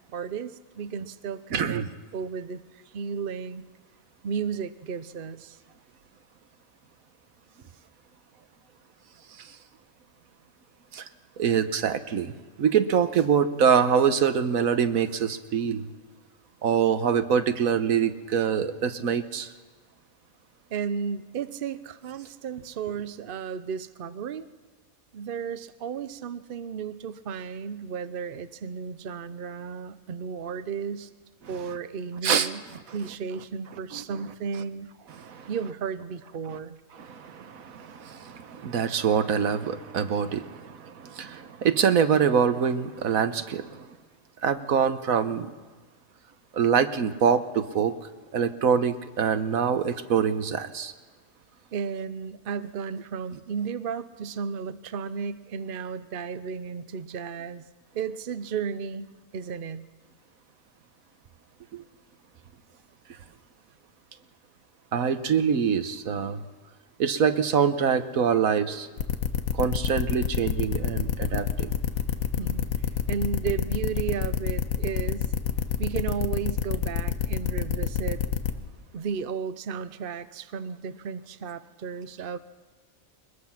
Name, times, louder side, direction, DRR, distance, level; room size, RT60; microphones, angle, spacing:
voice 1, 0.1-1.8 2.1-3.6 4.2-5.6 20.7-24.5 25.1-31.1 31.5-32.6 32.9-34.9 35.5-36.8 51.7-57.6 57.9-59.1 59.3-59.8 72.4-75.3 75.8-78.2 78.9-82.4, right 6 dB, 45° right, 13 dB, 0.9 m, -34 dB
voice 2, 1.5-1.9 9.4-9.5 10.9-11.1 11.4-12.3 12.6-15.9 16.6-19.5 32.2-32.5 33.9-34.0 35.3-35.5 37.0-43.9 44.4-45.5 46.5-48.0 48.3-50.9 61.7-61.8 64.9-66.4 67.0-68.9 69.5-71.7, right 7 dB, 85° right, 10 dB, 1.5 m, -25 dB
sound 1, 69.0-78.5, left 8 dB, 85° left, 1.6 m, -27 dB
22.5 x 21.5 x 5.9 m, 1.4 s
omnidirectional pair, 1.4 m